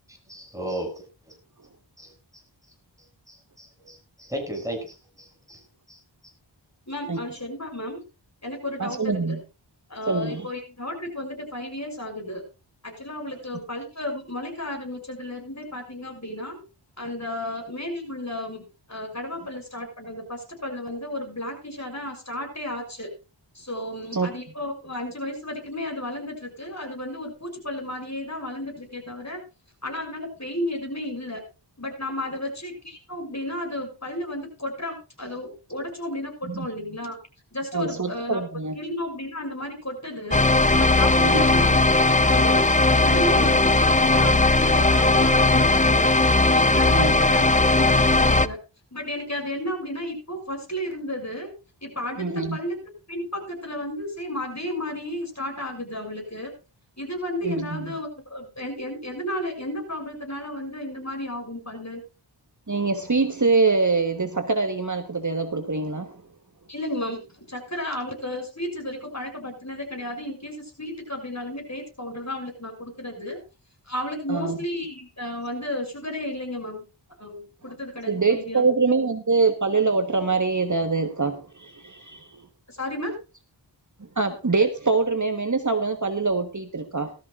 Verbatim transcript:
Okay. Thank you. Thank you. Ma'am Thank you. Shenba ma'am எனக்கு ஒரு ஆ doubt சொல்லுங்க இருக்கு. அஹ் சொல்லுங்க இப்போ என் டாட்டருக்கு வந்துட்டு ஃபைவ் இயர்ஸ் ஆகுது. ஆக்சுவலா அவங்களுக்கு பல்ல முளைக்க ஆரம்பிச்சதுல இருந்தே பாத்தீங்க அப்படின்னா அந்த மேல் உள்ள அஹ், கடவா பல்ல ஸ்டார்ட் பண்றது ஃபர்ஸ்ட் பல்ல வந்து ஒரு பிளாக்கிஷா தான் ஸ்டார்ட்டே ஆச்சு. ஸோ அது ஓகே இப்போ அஞ்சு வயசு வரைக்குமே அது வளர்ந்துட்டு இருக்கு. அது வந்து ஒரு பூச்சி பல்லு மாதிரியே தான் வளர்ந்துட்டு இருக்கே தவிர ஆனா அதனால பெயின் எதுவுமே இல்லை. பட் நம்ம அதை வச்சு கிள்ளோம் அப்படின்னா அது பல்லு வந்து கொட்டுற அதை உடைச்சோம் அப்படின்னா கொட்டும் இல்லைங்களா? ஜஸ்ட் அது ஒரு சொத்து அஹ், நம்ம பல்லுங்க கிள்ளோம் அப்படின்னா அந்த மாதிரி கொட்டுது. பட் டாக்டர் வந்து என்ன பட் எனக்கு அது என்ன அப்படின்னா இப்போ ஃபர்ஸ்ட்ல இருந்தது இப்ப அடுத்த ம் பல்லுக்கு பின்பக்கத்துல வந்து சேம் அதே மாதிரியே ஸ்டார்ட் ஆகுது அவளுக்கு. இது வந்து ம் ஏதாவது எ- எ- எதனால எந்த ப்ராப்ளத்தினால வந்து இந்த மாதிரி ஆகும் பல்லு? நீங்க ஸ்வீட்ஸு இது சர்க்கரை அதிகமா இருக்கிறது ஏதாவது கொடுக்குறீங்களா? இல்லைங்க மேம், சக்கரை அவளுக்கு ஸ்வீட்ஸ் இது வரைக்கும் பழக்கப்படுத்தினதே கிடையாது. இன்கேஸ் ஸ்வீட்டுக்கு அப்படின்னாலுமே டேட்ஸ் பவுடர் தான் அவளுக்கு நான் கொடுக்கறது. அவளுக்கு ஆ மோஸ்ட்லி வந்து சுகரே இல்லைங்க மேம், கொடுத்தது கிடையாது டேட்ஸ் மோஸ்ட்லி. பவுடருமே வந்து பல்லுல ஒட்டுற மாதிரி ஏதாவது இருக்கா? Sorry ma'am. டேட்ஸ் பவுடருமே மென்று சாப்பிடும்போது பல்லுல ஒட்டிட்டு இருக்கா?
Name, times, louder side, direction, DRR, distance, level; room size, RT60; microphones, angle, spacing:
voice 1, 0.3-1.0 2.0-2.1 3.3-4.0 4.3-4.8 5.2-5.6 5.9-6.0, right 1 dB, 5° right, 2 dB, 6.7 m, -34 dB
voice 2, 6.9-8.0 8.4-9.4 9.9-12.4 12.8-16.6 17.0-18.6 18.9-23.1 23.5-29.4 29.8-31.4 31.8-37.2 37.5-38.4 38.7-40.4 40.8-42.6 42.9-46.1 46.5-48.6 48.9-51.5 51.8-56.5 57.0-62.0 66.7-73.4 73.9-76.8 77.2-78.6 82.7-83.1, left 1 dB, 35° left, 2 dB, 6.6 m, -33 dB
voice 3, 8.8-9.4 10.1-10.5 24.1-24.3 36.5-36.7 37.7-38.7 41.2-41.4 46.9-47.2 52.2-52.6 57.4-57.8 62.7-66.2 74.3-74.6 77.7-77.8 78.1-82.4 84.2-87.1, right 4 dB, 40° right, 6 dB, 1.4 m, -24 dB
sound 1, 40.3-48.5, left 2 dB, 15° left, 0.7 m, -18 dB
19.0 x 13.5 x 2.5 m, 0.31 s
wide cardioid pair, 60°, 45 cm